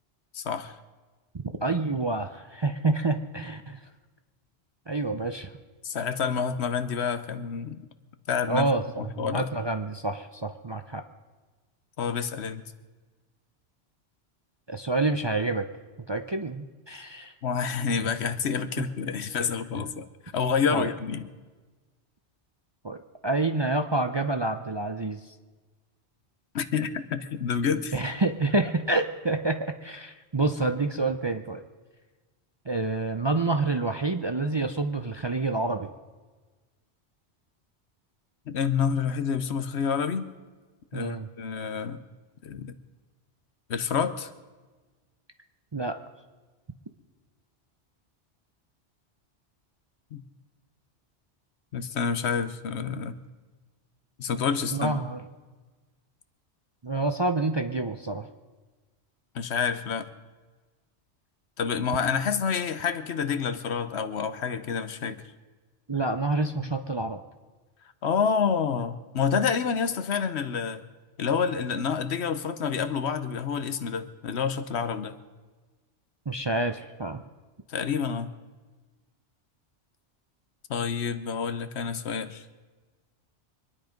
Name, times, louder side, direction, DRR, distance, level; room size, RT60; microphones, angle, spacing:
voice 1, 0.3-0.8 5.8-7.9 8.3-8.7 9.0-9.5 12.0-12.6 17.4-20.1 20.3-21.3 26.5-27.9 38.5-40.3 40.9-42.0 42.4-42.7 43.7-44.3 50.1-50.2 51.7-53.2 54.2-55.0 59.3-60.1 61.6-65.2 68.0-70.8 71.2-75.2 77.7-78.3 80.7-82.4, left 6 dB, 70° left, 11 dB, 1.1 m, -28 dB
voice 2, 1.6-3.8 4.9-5.5 8.5-8.8 9.2-11.0 14.7-15.6 16.1-17.3 20.7-20.9 22.8-25.3 27.9-31.6 32.7-35.9 40.9-41.3 45.7-46.0 54.7-55.2 56.8-58.3 65.9-67.2 76.3-77.2, right 2 dB, 30° right, 7 dB, 0.5 m, -28 dB
24.5 x 10.0 x 5.2 m, 1.3 s
omnidirectional pair, 1.2 m